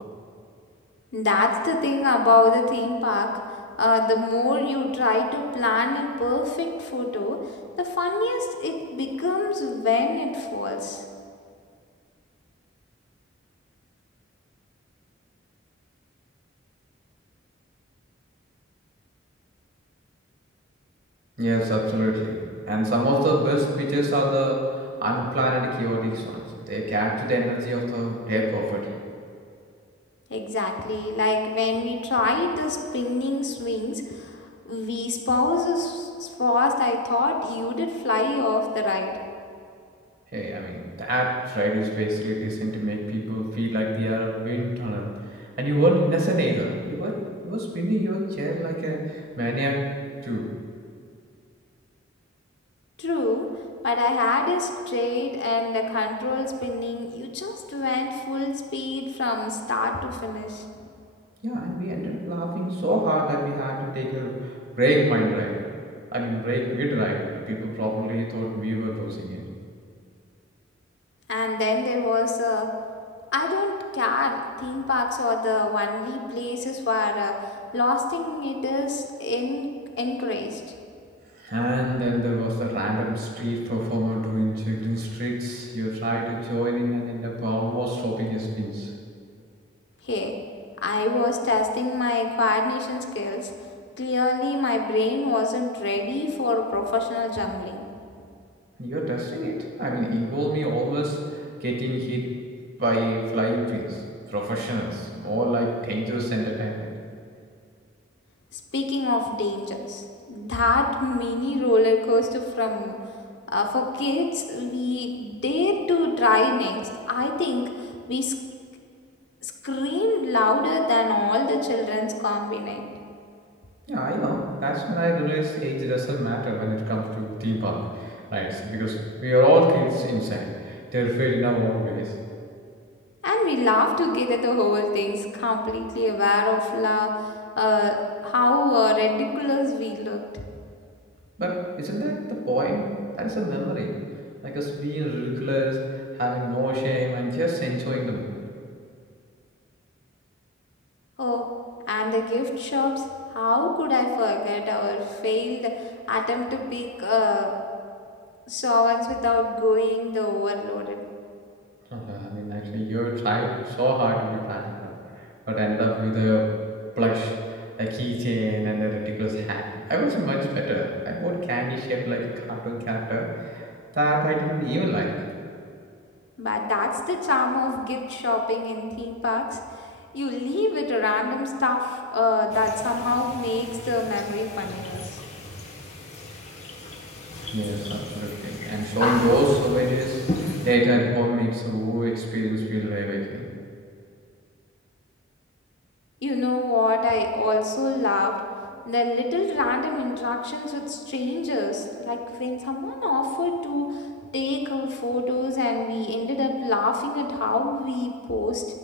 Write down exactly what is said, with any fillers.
That's the thing about the theme park. Uh, the more you try to plan a perfect photo, the funniest it becomes when it falls. Yes, absolutely. And some of the best pictures are the unplanned chaotic ones. They capture the energy of the day perfectly. Exactly, like when we tried the spinning swings, we spouse as fast I thought you did fly off the ride. Hey, I mean, that ride is basically designed to make people feel like they are wind tunnel. And you weren't innocent either. You were, you were spinning your chair like a maniac too. True, but I had a straight and a control spinning. You just went full speed from start to finish. Yeah, and we ended up laughing so hard that we had to take a break mind ride. I mean, break mid ride. People probably thought we were losing it. And then there was uh, I don't care. Theme parks are the only places where uh, losing it is in, encouraged. And then there was the random street performer doing children's tricks. You try to join in and end up almost stopping his speech. Hey, I was testing my coordination skills. Clearly, my brain wasn't ready for professional juggling. You're testing it. I mean, involve me always getting hit by flying things. Professionals, more like dangerous entertainment. Speaking of dangers, that mini roller coaster from uh, for kids we dared to try next. I think we sc- screamed louder than all the children's combined. Yeah, I know. That's when I realized age doesn't matter when it comes to theme park rides because we are all kids inside, terrified in our own ways. And we laughed together the whole things, completely aware of la- uh, how uh, ridiculous we looked. But isn't that the point? That's a memory. Like us being ridiculous, having no shame, and just enjoying the moment. Oh, and the gift shops. How could I forget our failed attempt to pick uh, sovereigns without going the overloaded? Okay, I mean, actually, you tried so hard to be practical, but ended up with a plush, a keychain, and a ridiculous hat. I was much better. I bought candy shaped like a cartoon character that I didn't even like. But that's the charm of gift shopping in theme parks. You leave with random stuff uh, that somehow makes the memory funny. Yes, absolutely. And showing those souvenirs later at home makes the whole experience feel vivid. You know what I also loved? The little random interactions with strangers. Like when someone offered to take our photos and we ended up laughing at how we posed.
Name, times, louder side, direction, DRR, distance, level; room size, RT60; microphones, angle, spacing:
voice 1, 1.1-3.3 3.8-7.5 7.8-11.0 30.3-39.2 53.0-53.5 53.8-60.6 71.3-72.7 73.3-77.4 77.7-79.7 80.0-80.6 90.0-90.4 90.8-93.5 94.0-97.9 108.5-113.0 113.5-118.3 119.4-122.9 133.2-140.4 151.2-151.5 151.9-153.0 153.3-157.6 158.5-161.0 176.4-185.2 196.2-198.4 198.8-204.1 204.3-208.6, left 2 dB, 65° left, 4 dB, 1.0 m, -24 dB
voice 2, 21.4-28.9 40.3-49.9 50.2-50.5 61.4-65.6 66.1-69.4 81.4-88.9 98.8-102.4 102.8-104.0 104.3-106.9 123.9-132.1 141.4-144.0 144.4-148.3 161.9-166.6 167.0-173.7 173.9-175.1 187.5-193.5, equal, 50° right, 0 dB, 1.8 m, -25 dB
sound 1, 182.5-190.7, left 2 dB, 35° left, 1.1 m, -34 dB
20.5 x 10.0 x 2.4 m, 2.3 s
head